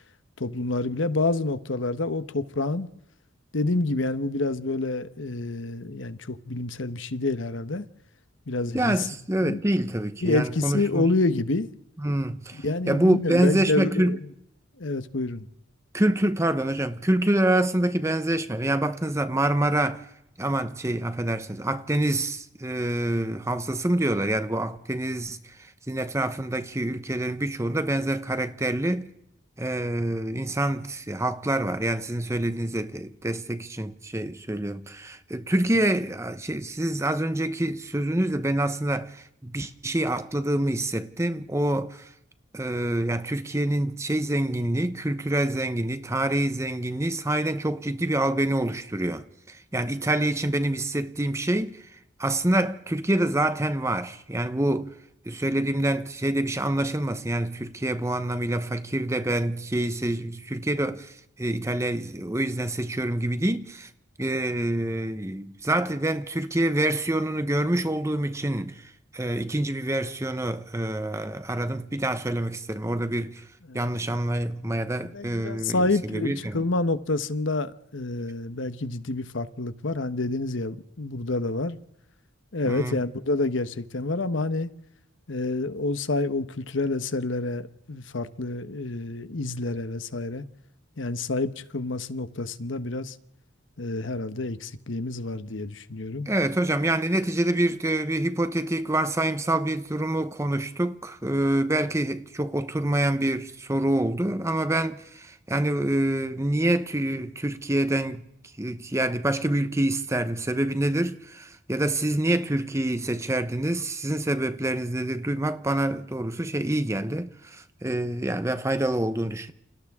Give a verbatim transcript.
toplumları bile bazı noktalarda o toprağın, dediğim gibi yani bu biraz böyle e, yani çok bilimsel bir şey değil herhalde. Biraz Yani his, evet, değil tabii ki. bir Yani etkisi konuşmak. oluyor gibi. Hmm. Yani Ya bu bilmiyorum, belki benzeşme de kül evet buyurun. Kültür, pardon hocam, kültürler arasındaki benzeşme. Yani baktığınızda Marmara, aman şey, affedersiniz, Akdeniz e, havzası mı diyorlar? Yani bu Akdeniz'in etrafındaki ülkelerin birçoğunda benzer karakterli e, insan halklar var. Yani sizin söylediğinize de- destek için şey söylüyorum. E, Türkiye, şey, siz az önceki sözünüzle ben aslında bir şey atladığımı hissettim. O ee, yani Türkiye'nin şey zenginliği, kültürel zenginliği, tarihi zenginliği sahiden çok ciddi bir albeni oluşturuyor. Yani İtalya için benim hissettiğim şey aslında Türkiye'de zaten var. Yani bu söylediğimden şeyde bir şey anlaşılmasın. Yani Türkiye bu anlamıyla fakir de ben şeyi seç- Türkiye'de e, İtalya o yüzden seçiyorum gibi değil. Ee, zaten ben Türkiye versiyonunu görmüş olduğum için e, ikinci bir versiyonu e, aradım. Bir daha söylemek isterim. Orada bir yanlış anlamaya da Belki biraz e, sahip sebebiyet yok. çıkılma noktasında e, belki ciddi bir farklılık var. Hani dediniz ya burada da var. Evet Hmm, yani burada da gerçekten var ama hani e, o sahip o kültürel eserlere, farklı e, izlere vesaire yani sahip çıkılması noktasında biraz e, herhalde eksikliğimiz var diye düşünüyorum. Evet hocam, yani neticede bir, e, bir hipotetik varsayımsal bir durumu konuştuk. Ee, belki çok oturmayan bir soru oldu ama ben yani e, niye tü- Türkiye'den yani başka bir ülkeyi isterdim? Sebebi nedir? Ya da siz niye Türkiye'yi seçerdiniz? Sizin sebepleriniz nedir? Duymak bana doğrusu şey iyi geldi. Ee, yani ben faydalı olduğunu düşünüyorum.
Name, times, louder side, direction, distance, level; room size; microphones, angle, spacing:
voice 1, 0.4-2.9 3.5-7.8 8.5-9.1 9.4-9.6 10.2-11.7 12.5-14.3 14.8-15.5 35.7-35.8 73.7-73.9 75.0-81.8 82.5-84.7 85.3-90.5 91.0-93.2 93.8-96.3, left 2 dB, 70° left, 1.0 m, -28 dB
voice 2, 8.7-11.1 12.0-14.2 15.9-20.1 20.4-25.4 25.9-29.1 29.6-42.1 42.5-51.8 52.2-54.9 55.3-63.9 64.2-68.8 69.1-73.4 73.7-76.6 82.7-83.0 96.3-108.2 108.6-119.5, right 1 dB, 15° right, 0.9 m, -26 dB
29.5 x 28.0 x 3.7 m
head